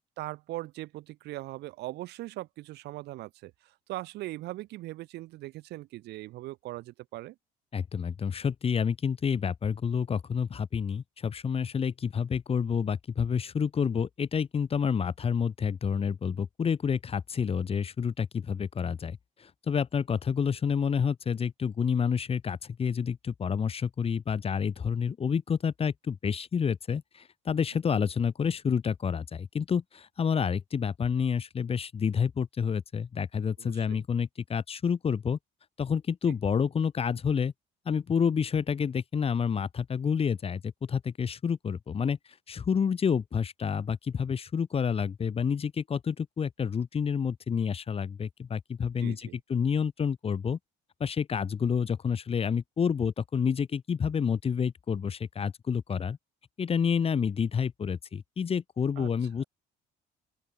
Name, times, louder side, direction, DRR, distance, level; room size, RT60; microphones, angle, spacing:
voice 1, 0.2-7.4 27.9-28.0 33.6-34.0 49.0-49.4 59.0-59.1, right 17 dB, 85° right, 3.9 m, -40 dB
voice 2, 7.7-35.4 35.8-37.5 37.9-42.2 42.5-50.6 51.0-56.2 56.6-59.4, left 6 dB, 35° left, 1.7 m, -29 dB
open air
cardioid pair, 110°, 17 cm